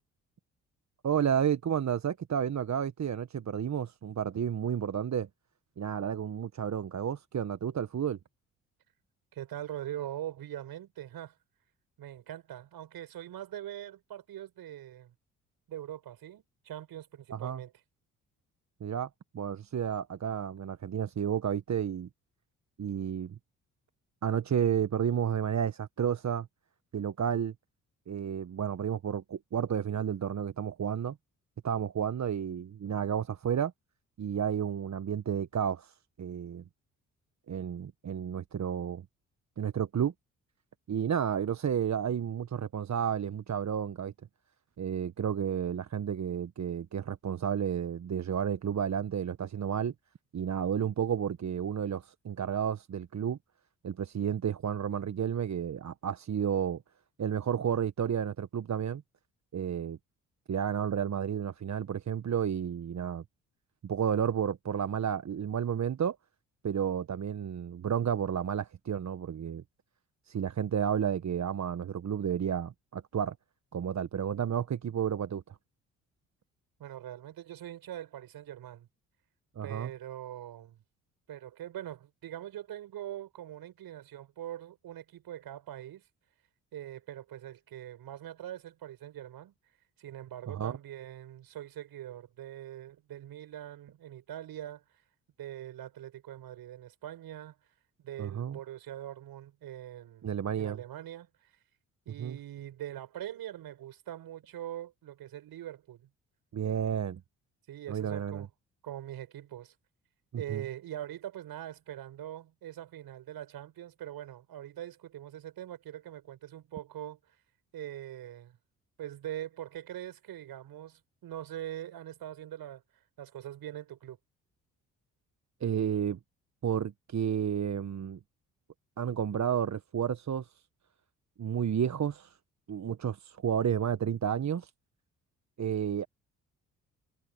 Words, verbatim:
Hola David, ¿cómo andás? ¿Sabés que estaba viendo acá, viste? Y anoche perdimos un partido muy importante. Y nada, la verdad con mucha bronca. ¿Y vos qué onda? ¿Te gusta el fútbol? ¿Qué tal, Rodrigo? Obviamente, ja, me encanta, aunque soy más de ver partidos de, de Europa, ¿sí? Champions Ajá. principalmente. Mirá, bueno, yo soy a- acá en Argentina, soy de Boca, viste, y, y anoche perdimos de manera desastrosa, de local. Eh, bueno, perdimos por cu- cuarto de final del torneo que estamos jugando. Estábamos jugando y, y nada, quedamos afuera. Y hay un ambiente de caos eh, en, en nuestro, en nuestro club. Y nada, y no sé, hay muchos responsables, mucha bronca, ¿viste? Eh, creo que la gente que, que- que es responsable de, de llevar el club adelante lo está haciendo mal. Y nada, duele un poco porque uno de los encargados del club, el presidente Juan Román Riquelme, que ha, ha sido el mejor jugador de historia de nuestro club también, eh, que le ha ganado al Real Madrid una final, por ejemplo, y nada, un poco de dolor por, por la mala, el mal momento, pero también bronca por la mala gestión, ¿no? Porque si la gente habla de que ama a nuestro club, debería actuar como tal. Pero contame, ¿vos qué equipo de Europa te gusta? Bueno, realmente yo soy hincha del Paris Saint-Germain, Ajá, pero, pero que, bueno, digamos yo tengo como una inclinación por un equipo de cada país, eh, pero pues el que más me atrae es el Paris Saint-Germain. Sin embargo, ajá, también soy seguidor de, del Milan en Italia, del Atlético de Madrid en España, del ajá. Borussia Dortmund De en, en Alemania. Alemania Ujú. y de la Premier me gusta mucho lo que es el Liverpool. Bien. Sí, A mí esos también, son a mí también. como, como mis equipos. Ujú. Eh, y ahorita pues nada, esperando esa final de la Champions, pero bueno, ahorita discutimos ese tema. Quiero que me cuentes un poco, eh, pues de por qué crees que, digamos, no se han estado haciendo la- las cosas bien en tu club. Eh, porque mm, han comprado refuerzos muy viejos, muchos jugadores de más de treinta años. eh,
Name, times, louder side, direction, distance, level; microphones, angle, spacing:
voice 1, 1.0-5.3 5.8-8.2 17.3-17.6 18.8-19.1 19.3-22.1 22.8-23.3 24.2-26.5 26.9-27.5 28.1-31.2 31.6-33.7 34.2-36.6 37.5-39.0 39.6-40.1 40.9-44.1 44.8-49.9 50.3-53.4 53.8-56.8 57.2-59.0 59.5-60.0 60.5-63.2 63.8-66.2 66.6-69.6 70.3-73.3 73.7-75.5 79.5-79.9 90.5-90.8 98.2-98.6 100.2-100.8 102.2-102.4 106.5-107.2 107.9-108.5 110.3-110.6 125.6-126.2 126.6-128.2 129.0-130.5 131.4-132.3 132.7-134.7 135.6-136.1, right 8 dB, 45° right, 1.4 m, -31 dB
voice 2, 9.3-11.3 12.0-15.1 15.7-17.7 76.8-78.9 79.6-80.8 81.3-86.0 86.7-89.5 90.0-94.8 95.4-97.5 98.0-101.5 102.1-106.1 106.9-107.0 107.7-108.5 108.8-109.7 110.4-117.2 117.7-118.6 119.0-122.8 123.2-124.2, right 12 dB, 65° right, 6.4 m, -42 dB
hypercardioid pair, 45°, 39 cm